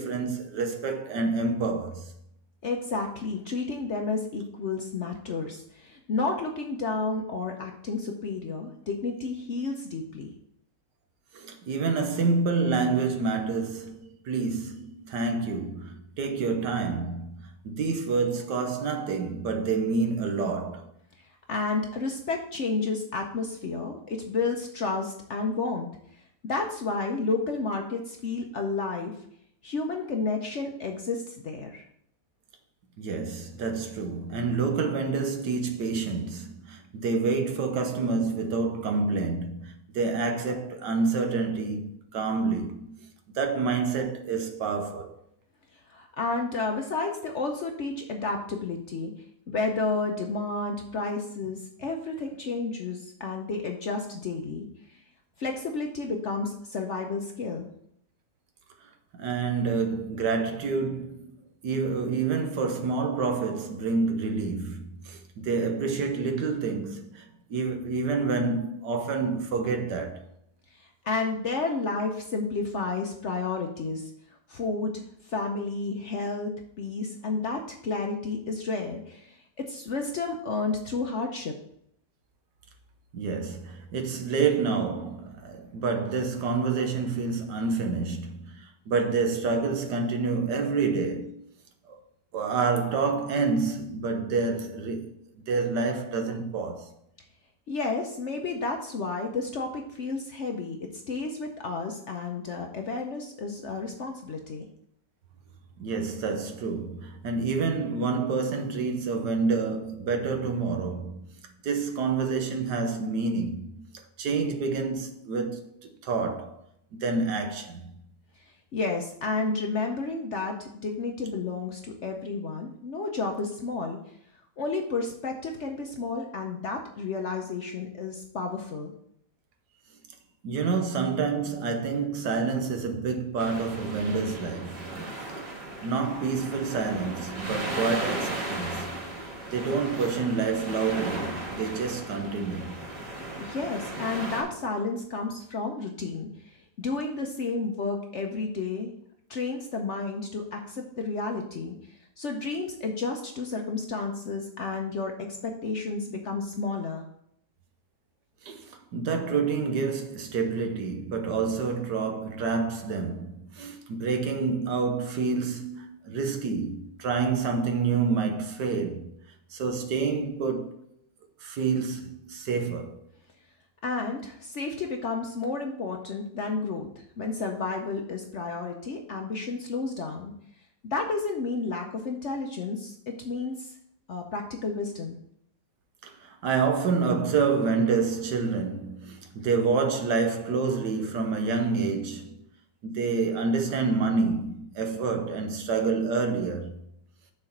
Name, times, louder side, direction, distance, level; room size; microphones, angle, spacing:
voice 1, 0.0-2.1 11.3-20.9 33.0-42.9 43.3-45.2 59.1-61.3 61.6-70.2 83.1-91.4 91.9-92.0 92.3-95.1 95.5-96.9 105.8-113.8 114.2-116.6 116.9-117.9 130.4-135.0 135.8-138.9 139.5-142.7 158.4-169.1 169.5-170.8 171.4-173.0 186.0-192.4 192.8-196.8, right 4 dB, 80° right, 1.5 m, -28 dB
voice 2, 2.6-10.3 21.2-25.9 26.1-29.2 29.6-31.8 45.7-49.1 49.5-55.0 55.4-57.7 70.7-74.1 74.5-81.5 97.7-104.6 118.7-124.0 124.6-128.9 143.4-148.9 149.3-151.8 152.2-157.1 173.8-180.3 180.9-183.7 184.1-185.2, left 3 dB, 55° left, 0.8 m, -31 dB
sound 1, 133.4-144.4, right 2 dB, 35° right, 1.5 m, -36 dB
6.8 x 4.3 x 5.8 m
omnidirectional pair, 1.9 m